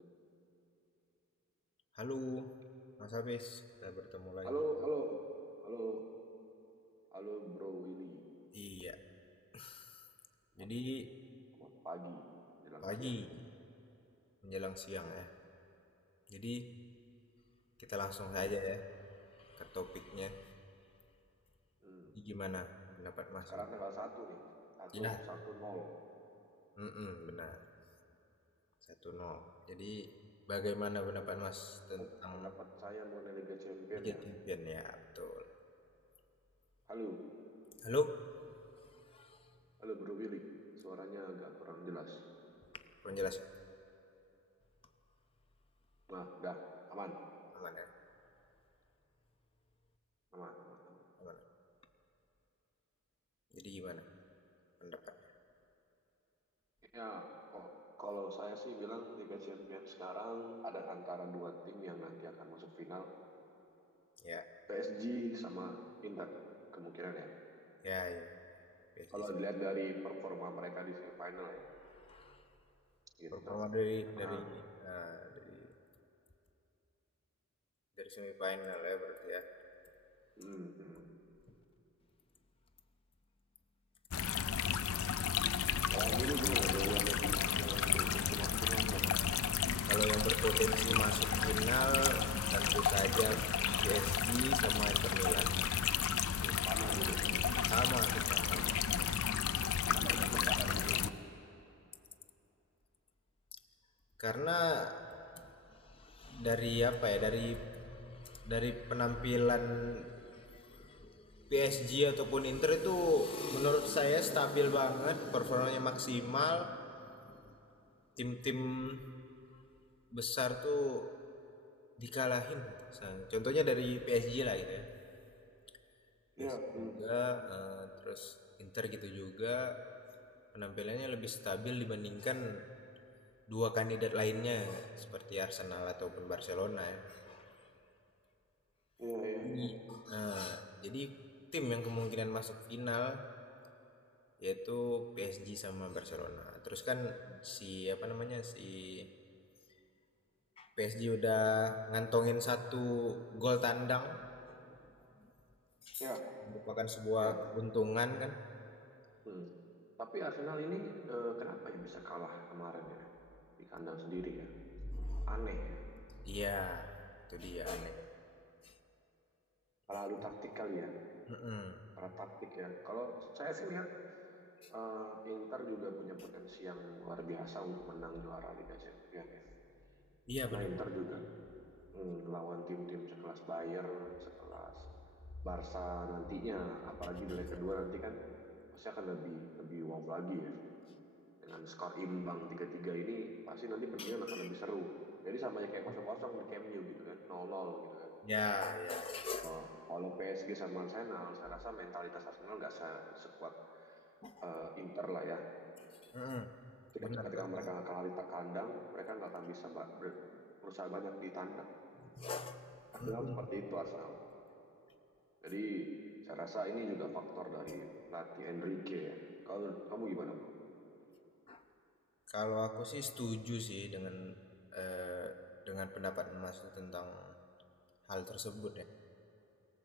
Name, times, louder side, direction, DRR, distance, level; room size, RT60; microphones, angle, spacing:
voice 1, 2.0-2.5 3.0-4.5 8.5-9.0 9.5-10.0 10.6-11.1 12.8-13.3 14.4-15.3 16.3-16.7 17.8-18.8 19.5-20.5 22.1-22.7 23.0-23.6 24.9-25.2 26.8-27.6 29.0-30.1 30.5-32.5 34.0-35.5 37.8-38.2 39.1-39.4 43.0-43.4 47.5-47.9 51.2-51.4 53.5-54.0 54.8-55.2 64.2-64.5 67.8-68.3 69.0-69.1 72.1-72.4 73.3-75.7 78.0-79.5 80.4-80.6 87.2-87.4 89.9-95.9 97.6-99.0 104.2-105.0 105.9-117.5 118.2-119.1 120.1-121.1 122.0-124.9 127.0-129.8 130.5-132.6 133.5-137.4 139.4-141.2 141.5-143.3 144.4-149.1 150.6-154.2 154.5-154.6 155.9-156.0 156.7-158.4 164.8-165.5 166.2-168.0 171.3-171.8 174.6-174.7 180.3-180.7 194.0-194.5 198.2-199.5 204.2-204.4 206.1-206.5 207.0-207.2 212.2-212.6 213.0-213.3 221.5-221.6 222.3-224.3 224.7-225.4 225.7-227.3 228.1-228.8, left 3 dB, 25° left, 8 dB, 0.8 m, -38 dB
voice 2, 4.4-5.2 5.6-6.0 7.1-8.2 10.6-10.7 11.5-12.2 12.6-13.3 18.4-18.5 21.8-22.1 23.5-24.4 24.8-25.9 32.0-34.2 36.9-37.2 39.8-40.4 40.8-42.2 46.1-46.6 46.9-47.2 50.3-51.0 56.9-57.7 58.0-63.1 64.7-65.8 66.0-66.3 66.7-67.3 69.1-71.6 73.2-73.6 74.1-74.6 80.4-81.1 85.9-87.2 87.6-89.1 96.4-97.4 99.9-101.3 126.4-127.0 139.0-139.8 156.0-156.3 157.2-157.4 159.2-159.5 160.0-163.1 163.6-164.5 165.3-165.8 168.0-168.1 169.9-170.9 172.0-174.1 174.7-179.4 180.4-181.2 181.9-184.9 185.4-188.2 188.7-190.6 191.4-194.9 195.2-198.1 199.4-204.0 204.4-205.4 206.9-210.2 210.6-211.7 213.0-214.2 215.4-215.9 216.2-220.5, right 1 dB, 15° right, 1 dB, 1.7 m, -43 dB
sound 1, 84.1-101.1, left 8 dB, 70° left, 0.5 m, -33 dB
sound 2, 89.4-89.7 90.2-90.3 90.7-91.1 91.7-92.3 92.8-93.2 93.9-94.1 94.6-95.3 95.6-96.3 96.7-100.2, right 3 dB, 55° right, 1.4 m, -52 dB
22.5 x 19.5 x 7.5 m, 3.0 s
head